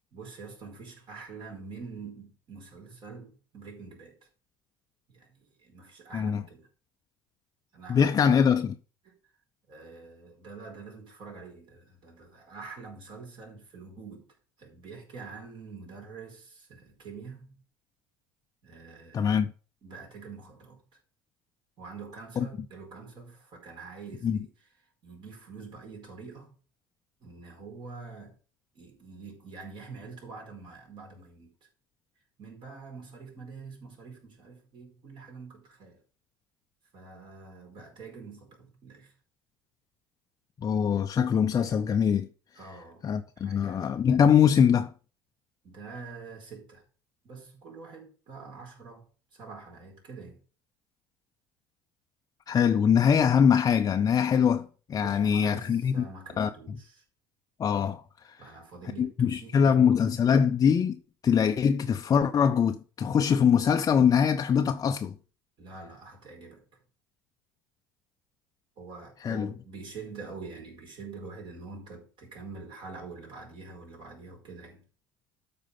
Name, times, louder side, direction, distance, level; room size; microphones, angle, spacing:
voice 1, 0.1-4.1 5.1-6.7 7.7-8.1 9.0-9.1 9.7-14.3 14.6-17.5 18.6-19.3 19.8-20.8 21.8-24.7 25.0-26.5 27.2-28.4 28.7-31.5 32.4-36.0 36.9-39.1 42.5-43.1 43.4-44.1 45.6-46.8 47.2-49.0 49.3-50.4 55.0-57.0 58.4-60.0 65.6-66.6 68.8-74.8, right 4 dB, 45° right, 4.7 m, -45 dB
voice 2, 7.9-8.7 19.1-19.5 22.4-22.5 24.2-24.4 40.6-42.3 43.0-44.9 52.5-56.1 56.4-56.5 57.6-58.4 59.0-65.1 69.2-69.5, left 7 dB, 35° left, 0.7 m, -23 dB
12.5 x 4.5 x 5.5 m
hypercardioid pair, 70°, 11 cm